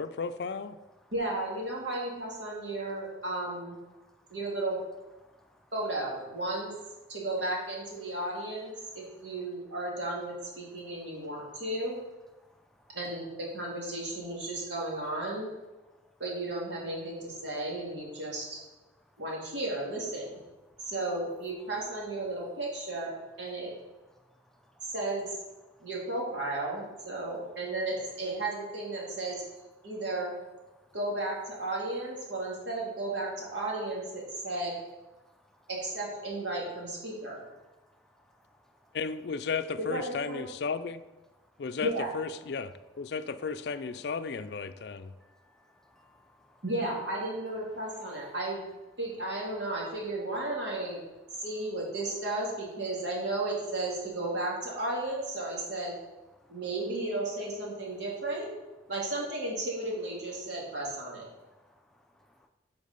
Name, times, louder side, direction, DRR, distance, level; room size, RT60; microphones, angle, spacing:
voice 1, 0.0-0.8 38.9-41.0 41.6-45.1, left 5 dB, 65° left, 12 dB, 0.4 m, -34 dB
voice 2, 1.1-3.8 4.3-4.8 5.7-6.7 7.1-12.0 12.9-13.3 13.5-15.5 16.2-18.6 19.2-20.4 20.8-23.7 24.9-25.3 25.8-29.4 29.8-30.3 30.9-34.8 35.7-37.4 39.8-40.4 41.8-42.1 46.6-48.6 49.0-51.0 51.4-56.0 56.5-58.5 58.9-61.3, right 2 dB, 75° right, -3 dB, 2.4 m, -34 dB
voice 3, 2.4-3.0 3.9-4.4 5.2-5.7 7.0-7.2 8.0-8.2 8.8-9.5 10.6-11.6 12.4-13.0 14.5-14.6 15.8-16.2 18.6-18.7 19.0-19.2 20.6-20.9 21.6-21.7 24.0-24.9 25.6-25.9 27.5-27.6 29.1-29.2 29.8-29.9 30.7-31.0 35.2-35.7 37.4-39.0 41.3-41.8 42.9-43.1 44.4-46.6 47.6-48.4 51.3-51.4 56.3-56.6 60.4-60.6 61.3-62.5, left 1 dB, ahead, 3 dB, 0.4 m, -65 dB
8.4 x 4.6 x 5.3 m, 1.1 s
head